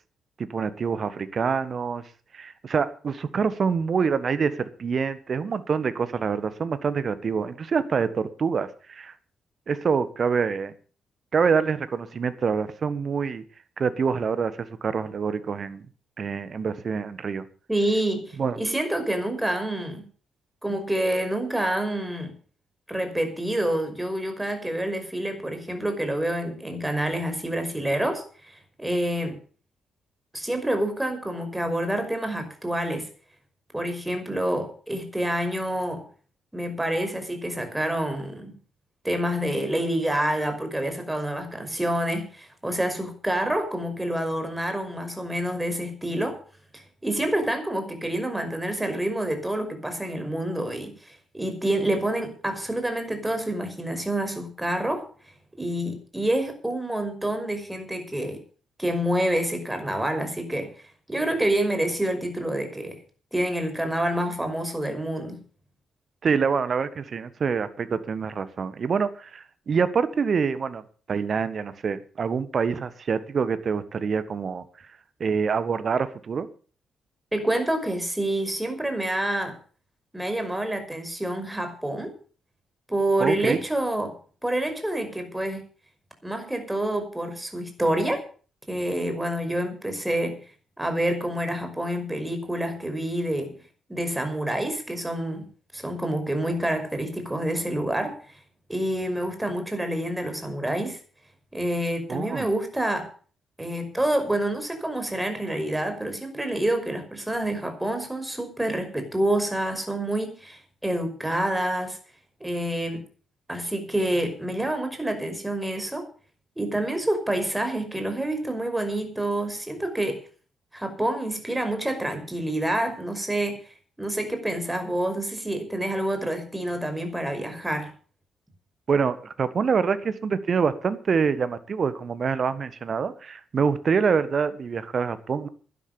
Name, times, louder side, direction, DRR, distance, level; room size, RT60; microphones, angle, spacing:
voice 1, 0.4-2.0 2.3-9.1 9.7-10.7 11.3-13.4 13.8-15.8 16.2-17.4 18.4-18.6 66.2-70.8 71.1-74.6 75.2-76.5 83.2-83.6 102.1-102.5 128.9-135.5, right 6 dB, 50° right, 14 dB, 1.5 m, -26 dB
voice 2, 17.7-20.0 20.6-22.3 22.9-29.4 30.3-33.1 33.7-36.1 36.5-38.5 39.0-46.4 46.7-55.1 55.6-58.4 58.8-60.7 61.1-63.0 63.3-65.4 77.3-79.6 80.1-82.1 82.9-84.2 84.4-85.6 86.2-88.2 88.7-90.4 90.8-93.6 93.9-95.5 95.7-98.2 98.7-101.0 101.5-103.1 103.6-112.0 112.4-113.0 113.5-116.1 116.6-120.2 120.7-123.6 124.0-127.9, right 1 dB, 10° right, 7 dB, 5.5 m, -27 dB
11.5 x 11.5 x 7.2 m, 0.40 s
figure-of-eight pair, 40°, 0 cm